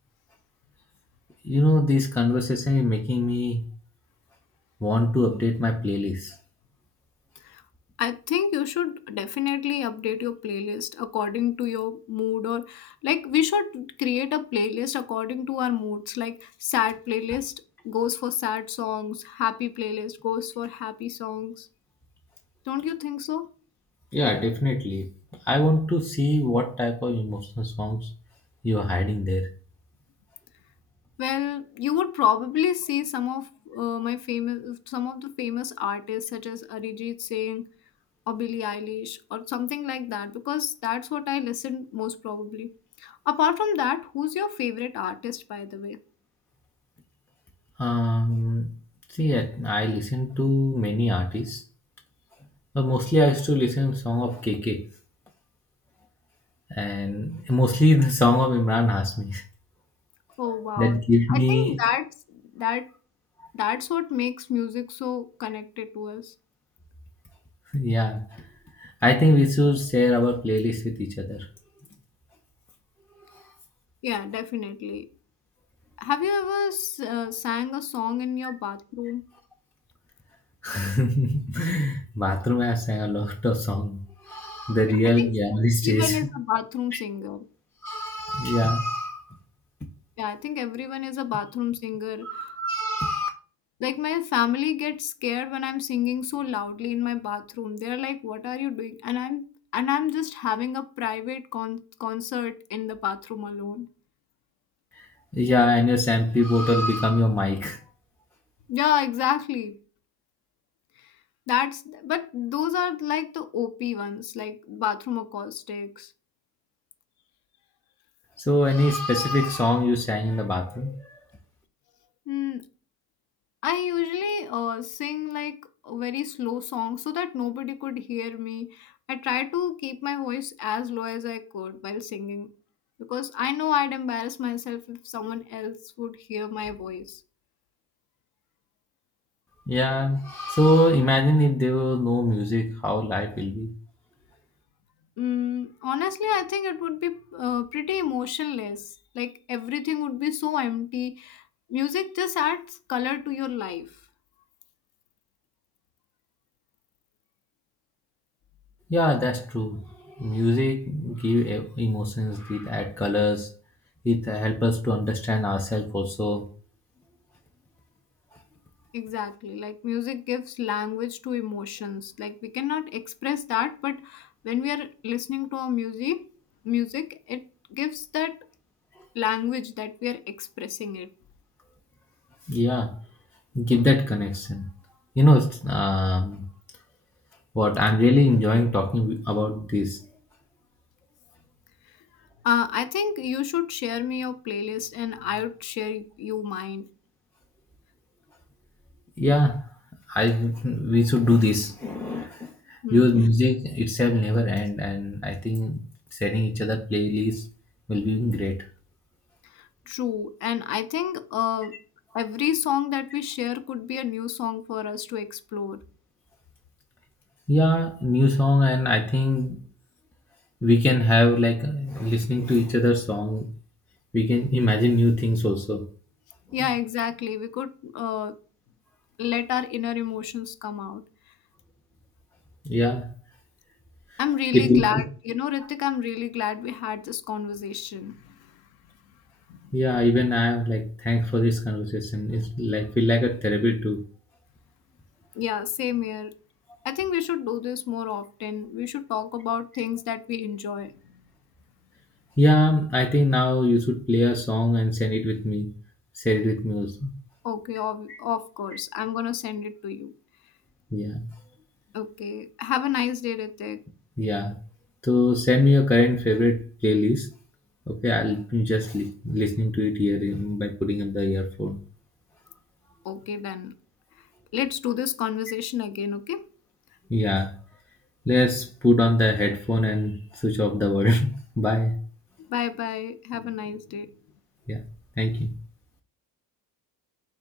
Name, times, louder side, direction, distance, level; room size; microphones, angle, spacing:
voice 1, 1.4-3.7 4.8-6.4 24.1-25.1 25.4-28.1 28.6-29.5 47.8-48.7 49.1-51.6 52.7-54.8 56.7-59.4 60.8-61.8 67.7-68.4 68.8-71.5 73.3-73.4 78.4-78.5 80.6-84.0 84.2-86.2 87.8-89.2 92.2-93.3 104.9-105.1 105.3-107.8 118.4-121.0 139.7-143.7 158.9-163.5 164.0-166.5 182.5-183.0 183.5-184.6 185.2-186.4 187.5-190.0 199.2-199.6 200.1-205.8 206.1-207.5 207.9-208.6 217.5-219.6 220.6-223.5 224.1-225.9 232.6-233.1 234.1-234.2 234.5-234.8 239.7-244.0 252.4-255.7 256.1-257.1 258.1-258.2 260.9-261.3 264.2-264.6 265.0-267.3 267.9-271.8 277.1-277.5 278.3-282.0 284.7-284.8 285.2-285.6, left 2 dB, 5° left, 0.3 m, -23 dB
voice 2, 8.0-17.5 17.8-21.7 22.7-23.5 31.2-37.7 38.3-42.7 43.0-46.0 60.4-61.0 61.3-62.1 62.5-62.9 63.5-66.3 74.0-75.1 76.0-79.2 84.9-85.3 85.8-87.4 90.2-92.5 93.8-103.9 108.7-109.7 111.5-116.1 122.3-122.6 123.6-125.6 125.8-132.5 133.0-137.2 145.2-148.8 149.1-151.4 151.7-153.9 168.9-176.3 176.6-177.4 177.7-178.4 179.1-181.1 192.4-196.9 202.8-203.1 209.5-211.7 212.1-215.8 226.5-228.4 229.2-231.0 234.2-238.3 239.5-239.7 245.3-246.3 246.8-250.9 257.4-260.1 261.9-263.8 273.0-273.7 274.5-276.4 282.5-284.1, left 10 dB, 65° left, 0.5 m, -29 dB
3.6 x 2.6 x 3.6 m
cardioid pair, 85°, 40 cm